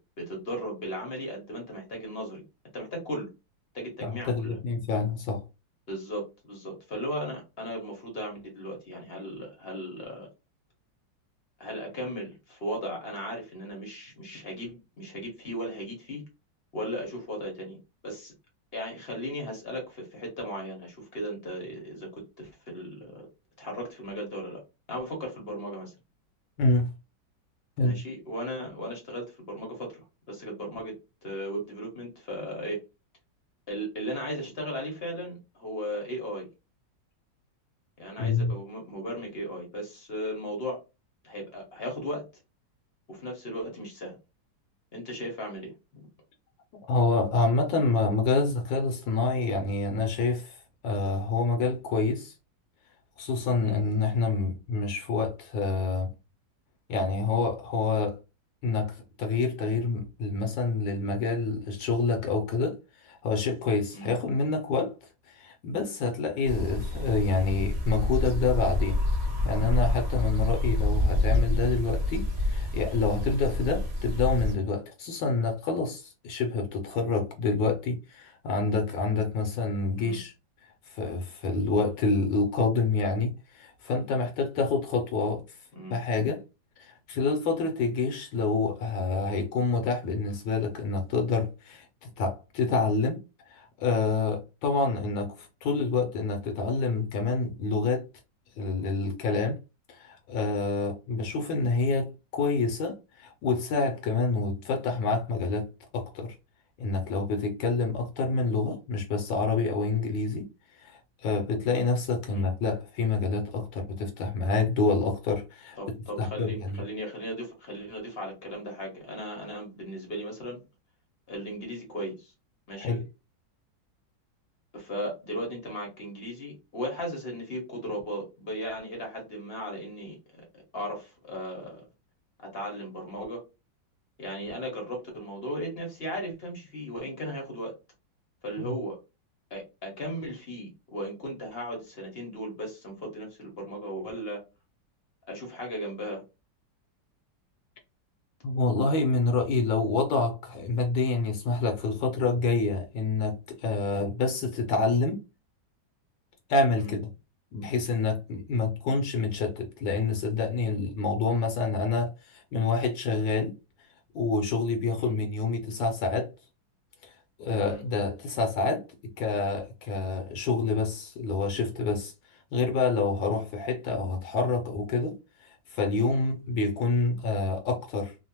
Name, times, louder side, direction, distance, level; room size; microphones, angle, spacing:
voice 1, 0.2-2.4 2.7-3.3 3.7-4.6 5.9-10.3 11.6-16.2 16.7-17.8 18.0-18.3 18.7-23.3 23.6-24.6 24.9-25.9 27.8-30.9 31.2-32.8 33.7-36.5 38.0-40.8 41.2-42.2 43.1-44.1 44.9-46.1 53.6-53.8 63.9-64.1 80.0-80.2 85.7-86.0 112.2-112.5 115.8-120.6 121.3-122.3 122.7-123.0 124.7-131.8 132.4-133.4 134.2-137.7 138.4-139.0 139.5-144.4 145.3-146.2 156.8-157.0 165.0-165.2 167.6-167.8, equal, 50° left, 0.8 m, -36 dB
voice 2, 4.0-5.4 26.6-26.9 27.8-28.0 38.2-38.5 46.9-50.6 50.8-52.3 53.2-56.1 56.9-58.2 58.6-64.9 65.3-69.0 69.4-80.3 80.9-85.4 85.9-86.4 86.8-91.9 92.2-93.2 93.5-98.1 98.6-99.6 99.9-106.3 106.8-110.5 110.8-115.8 116.2-116.8 122.8-123.0 138.6-138.7 148.4-155.2 156.5-157.1 157.5-163.5 164.1-166.3 167.0-167.1 167.4-168.8 169.2-172.1 172.5-178.1, left 3 dB, 75° left, 1.2 m, -27 dB
sound 1, 66.4-74.5, left 2 dB, 50° right, 0.5 m, -27 dB
3.1 x 2.1 x 2.8 m
omnidirectional pair, 2.1 m